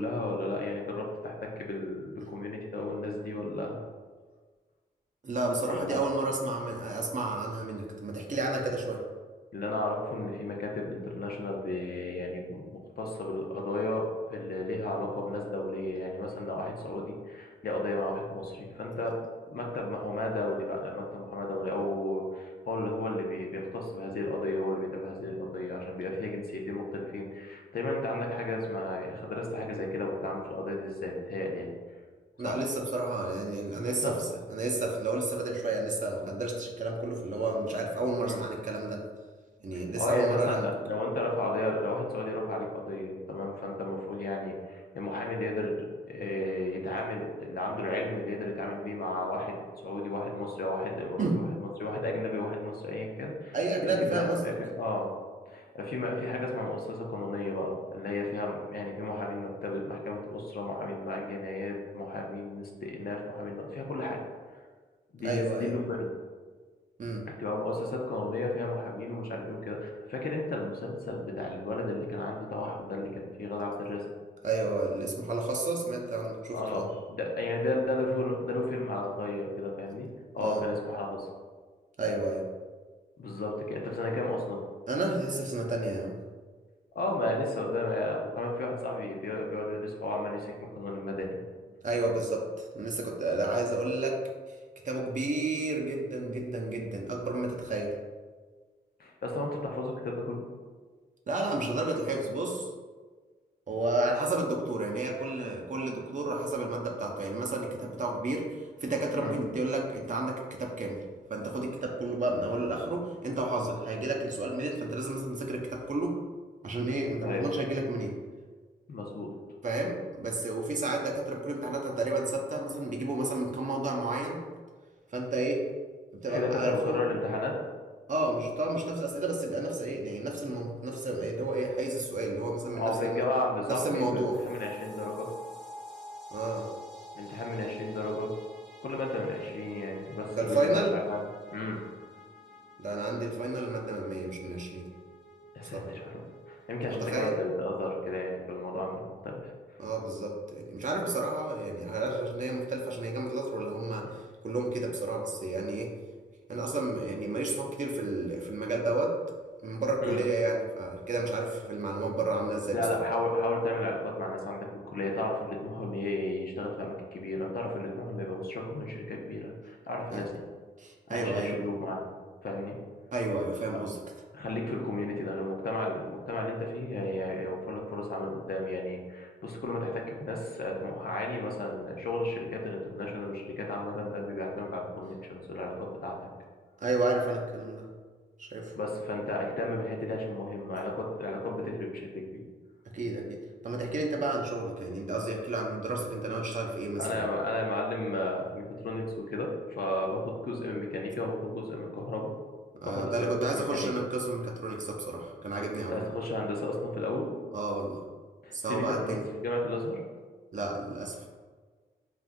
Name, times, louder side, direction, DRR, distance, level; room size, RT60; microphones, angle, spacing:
voice 1, 0.0-3.8 5.6-6.0 9.5-19.2 19.5-31.7 32.4-32.6 34.0-34.2 38.2-38.4 39.7-49.6 49.8-53.6 53.8-55.1 55.5-64.2 65.1-66.1 67.3-74.0 76.5-80.1 80.3-81.3 83.2-84.6 87.0-91.4 99.0-100.4 109.1-109.3 117.2-117.5 118.9-119.3 126.3-127.5 132.7-135.3 137.2-138.3 138.8-141.2 141.5-141.8 145.5-146.2 146.5-149.4 149.7-149.8 154.0-154.1 160.0-160.2 162.7-170.4 171.1-172.1 172.4-172.8 174.3-186.2 188.8-192.2 196.9-202.3 202.8-203.1 203.5-203.9 205.9-207.3 208.4-209.2 209.4-210.0, left 2 dB, 60° left, 0 dB, 0.6 m, -33 dB
voice 2, 5.2-9.0 32.4-39.0 39.6-40.7 51.2-51.4 53.5-54.5 65.2-65.7 67.0-67.3 74.4-76.8 80.4-80.6 82.0-82.4 84.9-86.2 91.8-94.2 94.5-94.6 94.8-97.9 101.3-102.7 103.7-111.0 111.3-116.1 116.6-118.1 119.6-124.4 125.1-125.6 126.1-127.0 128.1-133.2 133.7-134.4 136.3-136.7 140.4-140.9 142.8-144.9 145.7-145.9 146.8-147.4 149.8-154.1 154.4-155.9 156.5-159.1 159.6-162.8 170.1-170.2 170.8-171.6 173.1-174.0 186.8-187.9 188.4-188.7 192.9-197.2 202.8-206.0 207.5-208.0 208.5-209.2 210.5-211.3, right 2 dB, 45° right, 0 dB, 0.5 m, -31 dB
sound 1, 134.3-147.4, left 1 dB, ahead, 0.9 m, -49 dB
3.5 x 2.4 x 2.5 m, 1.4 s
cardioid pair, 70°, 18 cm